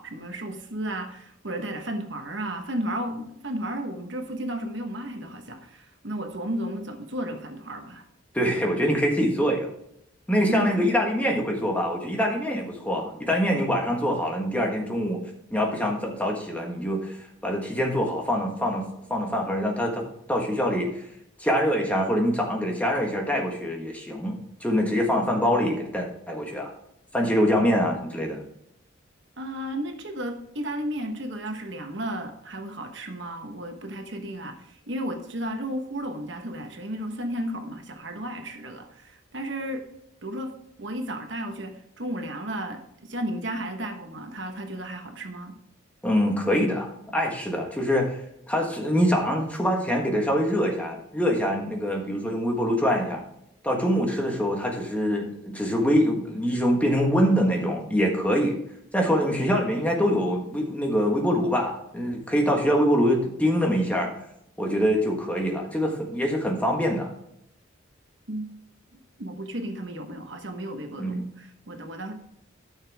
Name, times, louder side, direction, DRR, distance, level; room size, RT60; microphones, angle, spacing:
voice 1, 0.0-8.0 10.4-10.9 29.4-39.8 40.2-40.5 40.8-45.5 68.3-68.5 68.9-72.1, right 1 dB, 60° right, 5 dB, 1.3 m, -33 dB
voice 2, 8.3-9.7 10.3-15.2 15.5-20.0 20.3-21.0 21.4-26.7 27.1-28.4 46.0-48.2 48.5-53.2 53.6-58.6 58.9-64.1 64.6-67.1 71.0-71.2, equal, 5° left, 1 dB, 1.5 m, -24 dB
13.0 x 6.7 x 3.5 m, 0.76 s
head